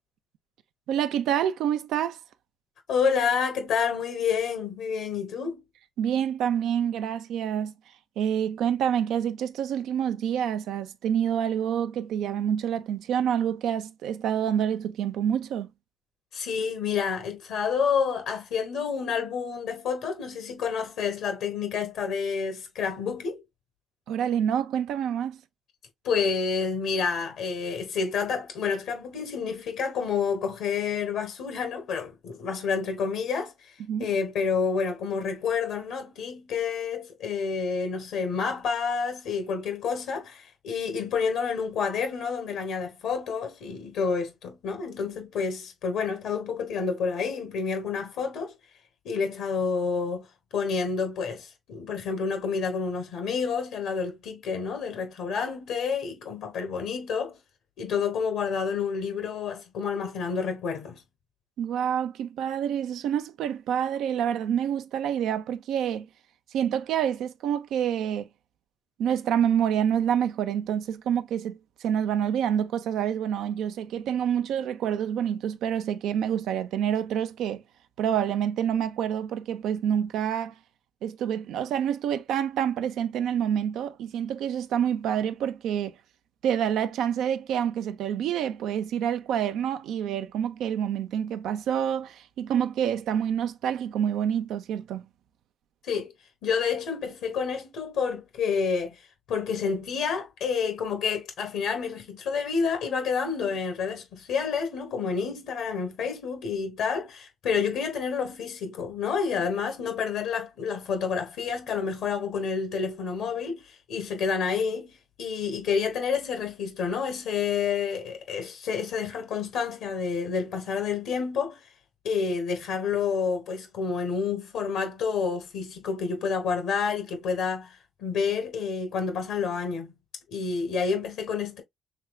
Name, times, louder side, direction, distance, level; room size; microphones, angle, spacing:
voice 1, 0.9-2.2 6.0-7.7 8.2-15.7 24.1-25.4 33.9-34.1 61.6-66.1 66.5-68.3 69.0-77.6 78.0-80.5 81.0-85.9 86.4-95.1, right 9 dB, 80° right, 0.6 m, -27 dB
voice 2, 2.9-5.6 16.3-23.4 26.0-48.5 49.0-50.3 50.5-57.3 57.8-61.0 95.8-96.1 96.4-121.7 122.0-129.9 130.3-131.6, left 6 dB, 85° left, 1.2 m, -29 dB
5.9 x 3.3 x 2.2 m
cardioid pair, 90°, 0 cm